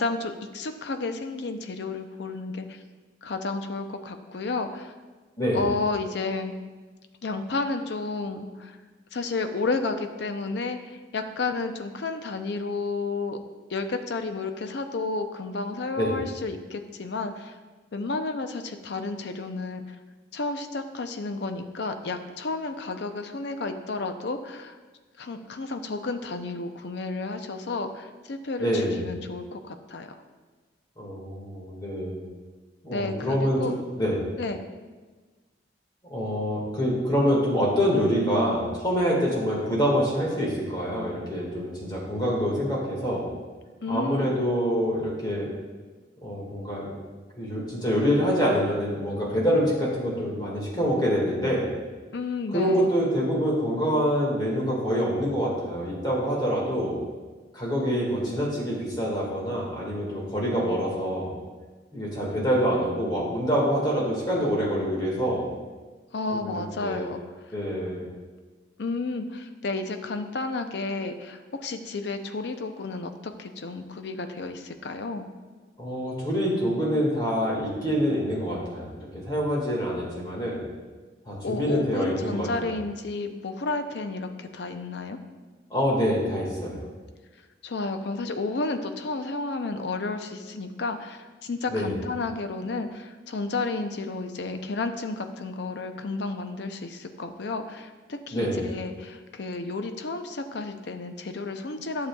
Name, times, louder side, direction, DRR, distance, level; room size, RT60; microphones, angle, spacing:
voice 1, 0.0-2.8 3.2-4.9 5.5-6.6 7.2-8.8 9.1-13.4 13.7-17.5 17.9-20.0 20.3-24.8 25.2-30.1 32.9-33.8 34.4-34.6 43.8-44.4 52.1-52.9 66.1-67.2 68.8-75.3 81.4-85.2 87.6-102.1, left 3 dB, 60° left, 7 dB, 0.6 m, -31 dB
voice 2, 28.6-29.0 31.0-32.2 32.8-34.2 36.1-43.3 43.9-45.5 46.2-46.9 47.4-51.7 52.5-57.0 57.5-61.3 61.9-65.5 66.3-67.1 67.5-68.1 75.8-80.6 81.3-82.7 85.7-86.8 91.7-91.9 98.3-98.6, equal, 25° left, -4 dB, 1.7 m, -26 dB
11.5 x 6.7 x 2.3 m, 1.3 s
head